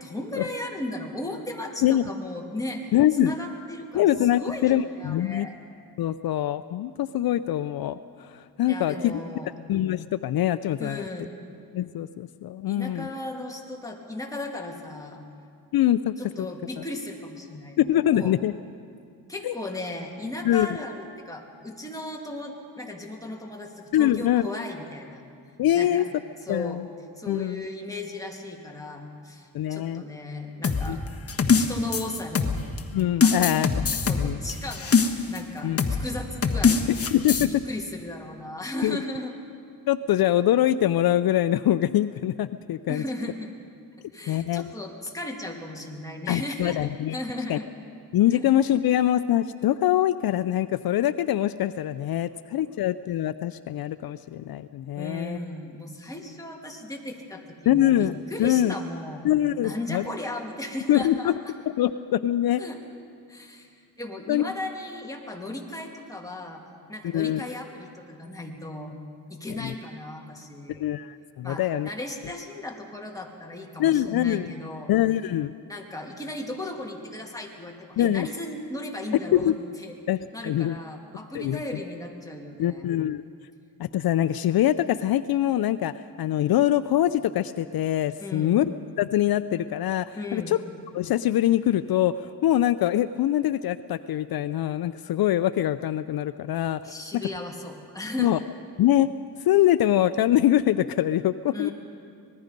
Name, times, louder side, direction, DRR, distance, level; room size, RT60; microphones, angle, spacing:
voice 1, 0.0-2.9 3.2-5.5 8.7-9.5 10.8-11.3 12.7-15.2 16.2-17.8 18.1-18.3 19.3-25.2 25.7-26.1 26.4-26.8 27.2-31.0 31.5-32.5 33.2-33.7 34.1-37.1 37.5-39.3 42.9-43.5 44.1-47.7 48.3-48.4 54.9-59.3 59.6-61.3 62.6-62.8 63.3-63.7 64.0-66.6 66.9-69.0 69.3-70.8 71.4-74.9 75.7-79.5 79.8-80.0 80.3-82.9 88.2-88.6 90.1-90.5 96.8-98.4 101.5-101.7, left 1 dB, 10° left, 0 dB, 2.6 m, -36 dB
voice 2, 2.9-3.3 3.9-5.5 6.0-9.2 9.7-11.1 11.7-13.1 15.7-16.5 16.8-16.9 17.8-18.5 19.4-19.5 20.4-20.7 23.9-24.5 25.6-26.0 26.5-26.9 27.3-27.6 29.5-30.0 30.9-31.0 32.9-33.7 34.2-34.4 35.6-35.8 37.1-37.6 38.8-39.0 39.9-43.0 44.3-44.7 46.3-47.2 47.5-47.6 48.1-55.4 57.7-58.1 58.4-58.7 59.2-60.1 60.9-61.4 61.7-62.6 64.3-64.5 67.0-67.4 69.6-69.7 70.7-71.9 73.8-74.5 74.9-75.5 78.0-78.3 79.3-79.5 80.1-80.8 81.3-81.6 82.6-83.2 83.8-88.7 89.0-90.6 90.9-97.2 98.2-98.4 98.8-99.1 99.4-101.7, left 12 dB, 70° left, 13 dB, 0.5 m, -24 dB
sound 1, 30.6-32.8 33.2-35.4 35.8-36.0 36.4-37.5, left 5 dB, 35° left, 1.4 m, -22 dB
25.5 x 19.5 x 5.3 m, 2.3 s
cardioid pair, 95°, 38 cm